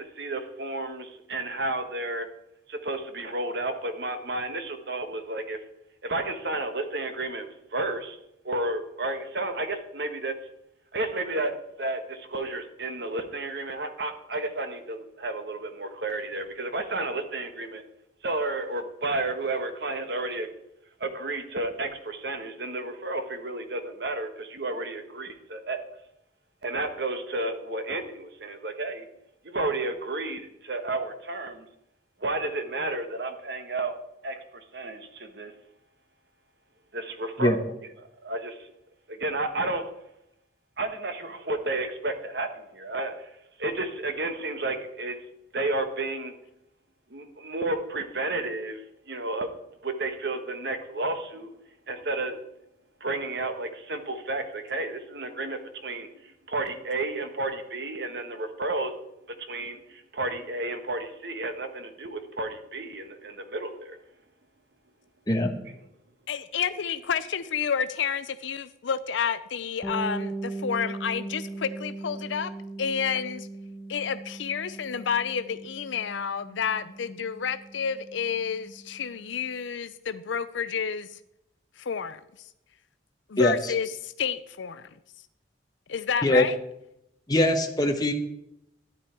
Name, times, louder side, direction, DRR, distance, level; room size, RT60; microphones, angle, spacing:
voice 1, 0.0-2.3 2.7-5.6 6.0-8.2 8.4-10.3 10.9-11.5 11.8-17.8 18.2-20.5 21.0-25.8 26.6-29.0 29.4-31.6 32.2-34.0 34.2-35.5 36.9-37.6 38.0-38.7 39.1-39.8 40.8-43.3 43.6-45.1 45.5-46.3 47.1-48.8 49.1-49.5 49.8-51.5 51.9-52.4 53.0-56.1 56.5-58.9 59.3-64.0, right 2 dB, 60° right, 7 dB, 1.3 m, -32 dB
voice 2, 66.3-72.5 72.8-73.5 73.9-81.2 81.8-82.2 83.3-84.9 85.9-86.6, left 6 dB, 75° left, 12 dB, 0.5 m, -30 dB
Bass guitar, 69.8-79.4, right 2 dB, 10° right, 2.1 m, -39 dB
voice 3, 87.3-88.1, left 1 dB, 20° left, 3 dB, 1.1 m, -21 dB
13.0 x 9.8 x 4.5 m, 0.81 s
head